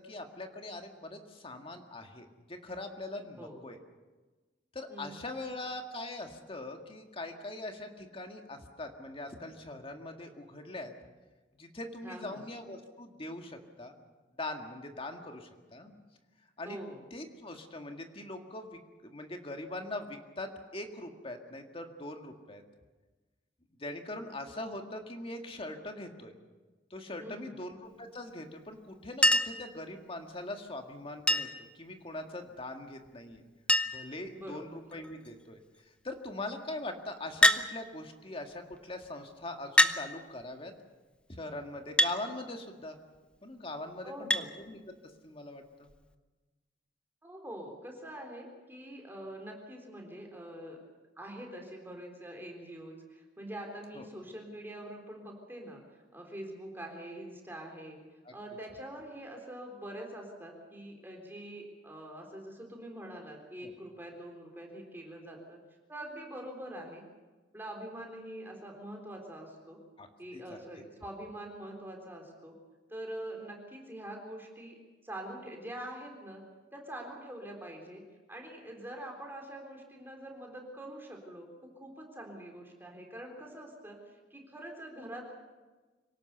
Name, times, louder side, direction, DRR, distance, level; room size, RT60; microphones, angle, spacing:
voice 1, 0.0-3.8 4.7-10.9 11.6-14.0 14.4-15.9 16.6-16.8 17.1-22.6 23.8-26.4 26.9-31.5 31.7-33.4 33.9-35.6 36.0-40.7 41.3-43.0 43.4-44.9 45.2-45.9 53.9-54.1 58.2-58.3 63.6-63.7 70.0-70.1 70.3-70.6, left 2 dB, 30° left, 4 dB, 1.9 m, -42 dB
voice 2, 12.0-12.4 16.6-17.0 27.2-27.6 34.3-34.6 44.0-44.5 47.2-50.8 51.2-58.0 58.3-65.6 65.9-67.0 67.5-69.8 70.2-72.5 72.9-76.4 76.7-78.0 78.3-84.0 84.3-85.3, right 1 dB, 10° right, 1 dB, 3.8 m, -44 dB
Chink clink, 29.2-29.7 31.3-31.7 33.1-33.2 33.4-33.5 33.7-34.1 34.9-35.3 37.4-37.7 38.7-38.8 39.8-40.0 42.0-42.2 44.3-44.5 45.9-46.0, left 1 dB, 5° left, 0.8 m, -25 dB
25.5 x 18.0 x 6.8 m, 1.3 s
head